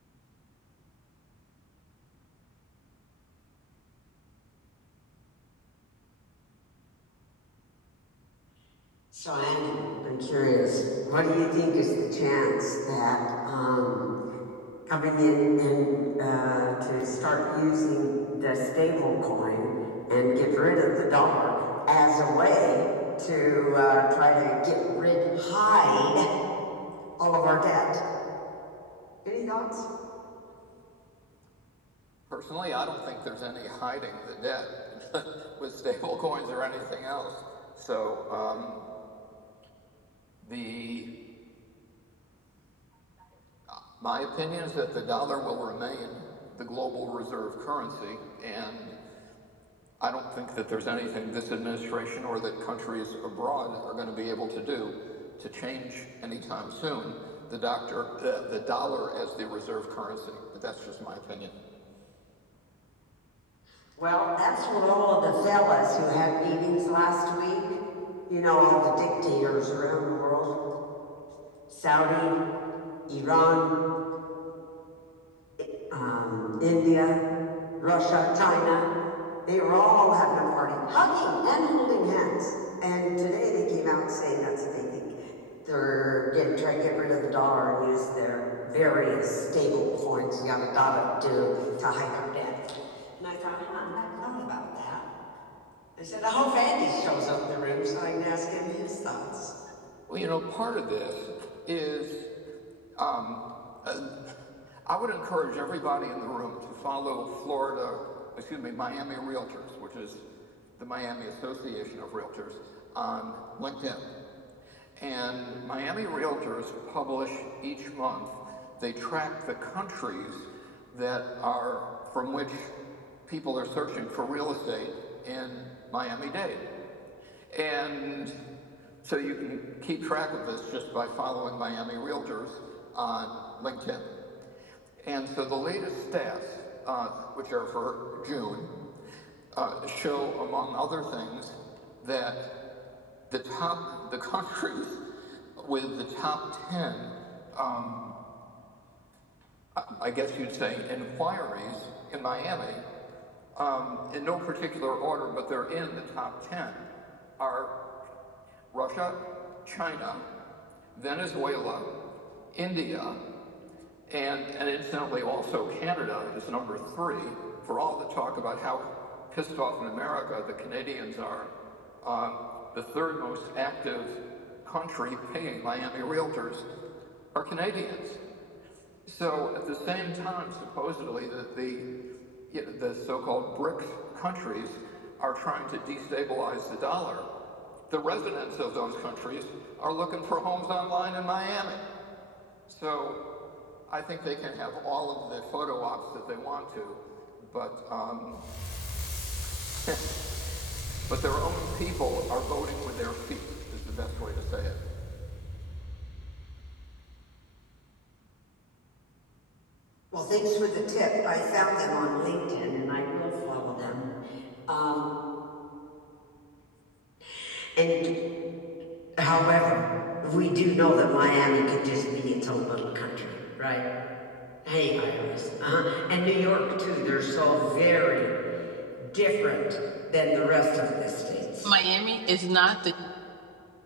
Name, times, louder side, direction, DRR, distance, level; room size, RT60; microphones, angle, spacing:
voice 1, 9.1-14.0 14.9-18.1 18.4-19.7 20.1-22.9 23.2-26.3 27.2-27.9 29.2-29.8 64.0-67.6 68.3-70.5 71.8-72.3 73.1-73.7 75.6-77.2 77.8-78.9 79.5-82.5 82.8-85.3 85.7-92.8 93.2-95.0 96.0-99.5 210.1-214.1 214.7-215.2 217.2-218.1 219.2-219.8 220.2-223.8 224.6-228.3 229.0-229.8 230.1-231.7, equal, 85° left, 0 dB, 6.6 m, -25 dB
voice 2, 32.3-35.3 35.6-37.4 37.8-38.8 40.5-41.1 43.2-43.3 43.7-46.3 46.5-49.0 50.0-54.9 55.4-57.2 57.5-61.5 100.1-102.3 103.0-103.4 103.8-108.0 108.4-110.2 110.8-112.6 112.9-114.0 114.7-120.5 120.9-121.9 122.1-122.7 123.3-124.9 125.2-126.6 127.2-128.4 129.0-132.6 132.9-134.0 134.6-138.7 139.0-141.6 142.0-142.4 143.3-147.1 147.5-148.2 149.8-152.8 153.6-156.8 157.4-157.8 158.7-159.2 159.7-160.2 161.0-161.9 162.5-163.2 164.1-168.9 169.3-171.5 172.0-172.4 172.7-174.2 174.7-176.8 177.3-178.2 179.1-181.9 182.5-187.3 187.9-191.9 192.7-193.2 193.9-197.0 197.4-198.4 199.4-199.6 199.9-200.0 200.4-204.8, right 1 dB, 10° right, 1 dB, 2.1 m, -34 dB
Crackle, 198.3-207.3, left 1 dB, 50° left, 4.8 m, -37 dB
voice 3, 231.6-232.9, right 6 dB, 75° right, 10 dB, 1.1 m, -24 dB
22.5 x 22.0 x 9.6 m, 2.9 s
head